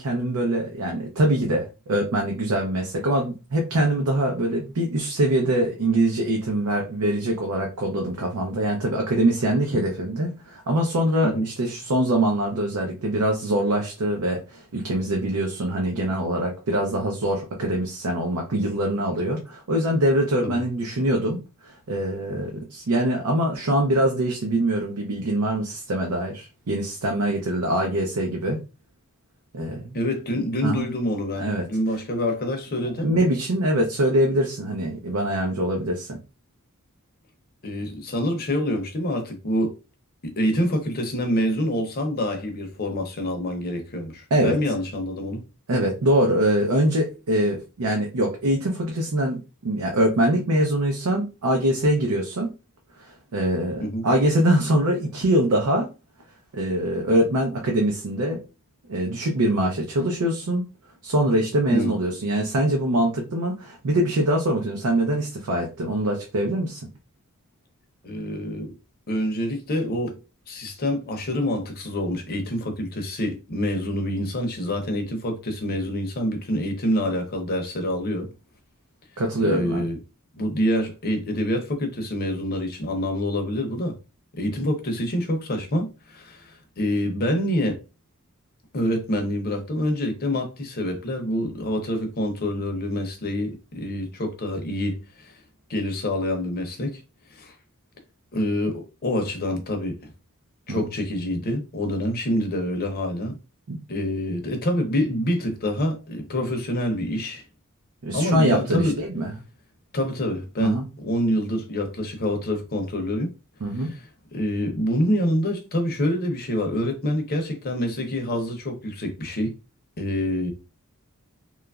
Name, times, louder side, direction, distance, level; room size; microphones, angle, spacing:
voice 1, 0.0-21.4 21.6-28.6 29.5-29.9 30.6-30.9 31.4-31.7 33.0-36.2 44.3-44.6 45.7-52.5 53.0-55.9 56.5-58.4 58.9-60.7 61.0-66.8 79.2-79.8 100.7-100.8 103.7-103.8 108.0-109.3 110.6-110.8 113.6-113.9, right 1 dB, 80° right, 0.6 m, -23 dB
voice 2, 29.9-33.1 37.6-39.7 40.2-45.4 53.8-54.1 61.7-62.0 68.0-68.7 69.1-70.2 70.5-78.3 79.4-80.0 80.3-83.9 84.4-87.8 88.7-95.3 95.7-97.0 97.3-97.6 98.3-100.1 100.7-103.4 103.9-107.4 108.1-108.9 109.9-113.3 113.8-114.0 114.3-119.5 120.0-120.5, equal, 45° left, 0.6 m, -26 dB
3.0 x 2.3 x 2.3 m
head